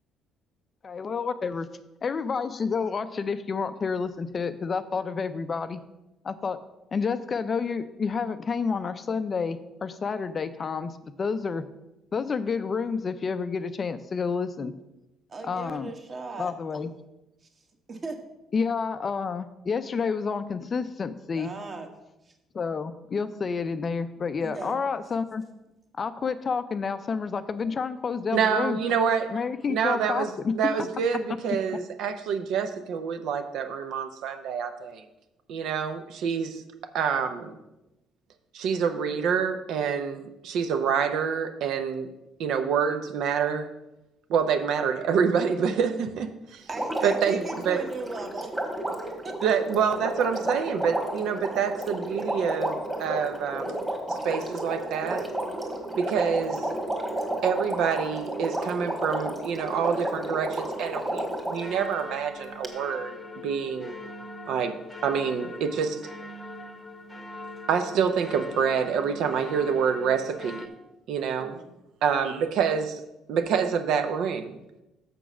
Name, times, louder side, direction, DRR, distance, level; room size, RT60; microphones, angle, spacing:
voice 1, 0.8-1.7 2.0-5.8 6.2-6.6 6.9-11.6 12.1-14.7 15.4-15.9 16.4-16.9 18.5-21.5 22.5-25.4 26.0-28.8 29.3-30.5, left 5 dB, 30° left, 11 dB, 0.4 m, -29 dB
voice 2, 15.3-16.5 17.4-17.6 17.9-18.2 21.3-21.9 22.2-22.3 24.4-24.8 46.7-48.5 49.2-49.4 71.4-71.7, right 3 dB, 30° right, 4 dB, 1.2 m, -38 dB
voice 3, 28.3-29.3 29.7-35.0 35.5-36.6 36.9-37.6 38.5-42.1 42.4-43.7 44.3-46.6 47.0-47.8 49.4-53.8 54.1-55.3 55.9-56.7 57.4-63.2 63.4-63.9 64.5-64.8 65.0-66.0 67.7-70.7 71.1-71.6 72.0-73.0 73.3-74.6, right 7 dB, 70° right, 8 dB, 0.7 m, -27 dB
Water, 46.7-61.7 62.6-62.7, right 1 dB, 10° right, 1.6 m, -32 dB
sound 1, 61.6-70.7, left 2 dB, 10° left, 0.9 m, -42 dB
6.8 x 6.2 x 6.0 m, 0.95 s
cardioid pair, 130°, 0 cm